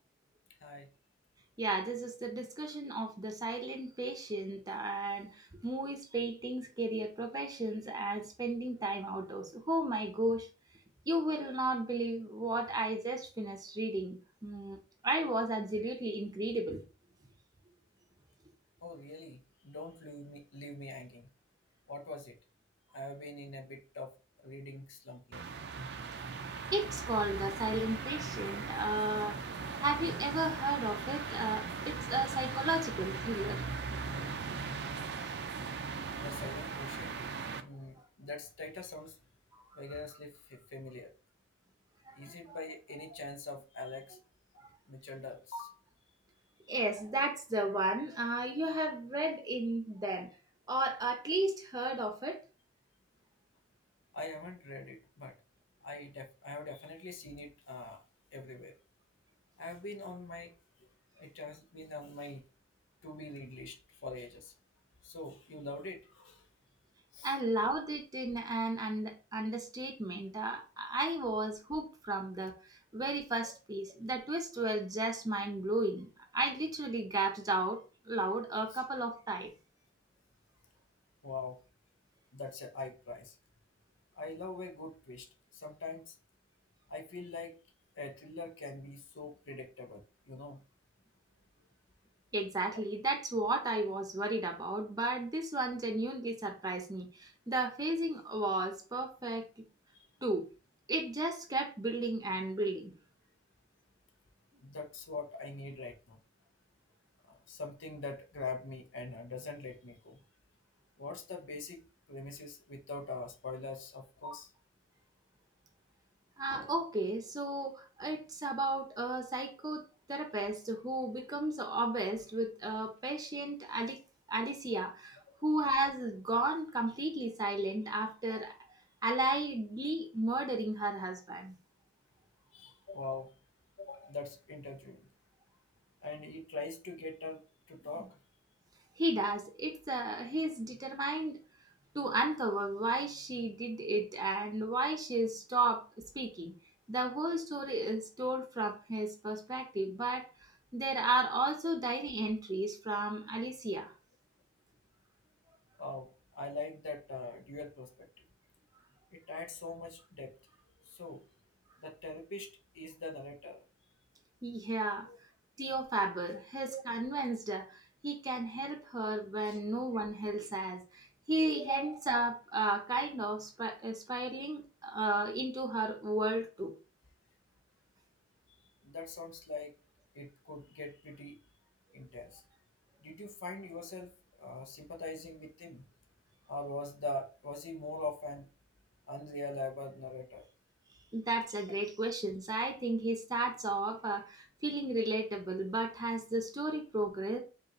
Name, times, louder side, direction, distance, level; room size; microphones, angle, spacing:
voice 1, 1.6-10.5 11.1-14.8 15.0-16.8 26.7-29.5 29.8-33.6 39.5-39.6 42.1-42.6 46.7-50.3 50.7-52.4 67.2-77.8 78.1-79.5 92.3-99.6 100.2-100.4 100.9-102.9 116.4-119.8 120.1-124.0 124.3-128.5 129.0-131.5 139.0-141.4 141.9-146.5 146.9-150.3 150.7-153.9 164.4-165.1 165.6-167.8 168.0-176.7 191.1-197.4, right 2 dB, 20° right, 0.7 m, -34 dB
voice 2, 18.8-21.3 21.9-22.4 22.9-24.1 24.4-25.4 32.8-32.9 36.2-37.2 37.6-39.2 39.7-41.1 42.1-44.2 44.9-45.8 54.1-55.3 55.8-58.0 58.3-58.7 59.6-60.5 60.8-60.9 61.2-62.4 63.0-64.5 65.0-66.4 67.1-67.3 73.4-73.5 78.7-78.8 81.2-81.6 82.3-83.4 84.2-86.1 86.9-87.6 88.0-90.6 99.9-100.1 104.6-106.2 107.3-110.2 111.0-114.5 132.5-133.3 133.8-135.1 136.0-138.2 151.6-151.7 155.8-158.1 159.1-160.3 160.9-161.2 161.8-163.6 165.1-165.2 166.2-166.4 169.5-169.6 171.7-171.8 178.8-179.7 180.1-181.4 181.9-182.4 183.0-184.1 184.4-185.8 186.5-188.5 189.1-190.5, left 3 dB, 75° left, 0.7 m, -43 dB
sound 1, 25.3-37.6, right 5 dB, 55° right, 0.4 m, -39 dB
5.1 x 2.4 x 3.0 m
head